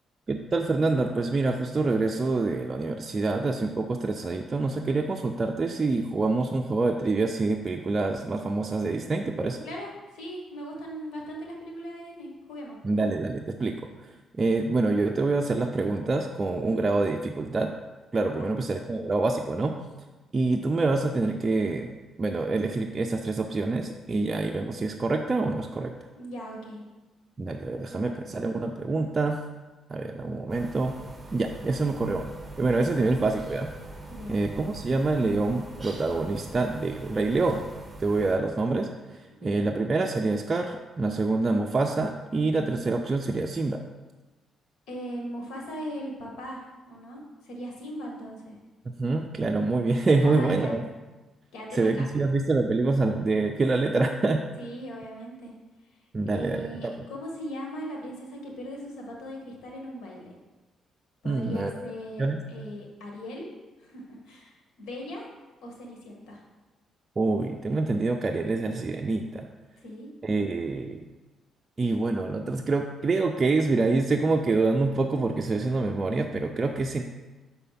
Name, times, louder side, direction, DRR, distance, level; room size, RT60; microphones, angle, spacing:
voice 1, 0.3-9.6 12.8-13.8 14.4-17.7 18.1-19.8 20.3-25.9 27.4-29.4 29.9-31.0 31.3-32.3 32.6-33.7 34.3-37.7 38.0-43.8 49.0-50.8 51.7-54.4 56.1-56.9 61.2-61.7 62.2-62.4 67.2-69.5 70.2-71.0 71.8-77.0, right 3 dB, 30° right, 2 dB, 0.4 m, -26 dB
voice 2, 9.6-12.8 16.5-16.8 18.2-18.5 26.2-26.8 27.9-28.3 32.9-33.1 34.1-34.3 39.4-39.7 44.9-48.6 50.2-50.8 51.5-52.1 53.8-54.1 54.6-55.5 56.3-60.3 61.2-62.2 62.5-63.5 63.8-65.3 65.6-66.4 69.8-70.1, equal, 85° left, -1 dB, 1.7 m, -39 dB
sound 1, 30.5-38.4, right 2 dB, 15° right, 1.1 m, -43 dB
6.6 x 4.1 x 5.7 m, 1.2 s
cardioid pair, 90°, 0 cm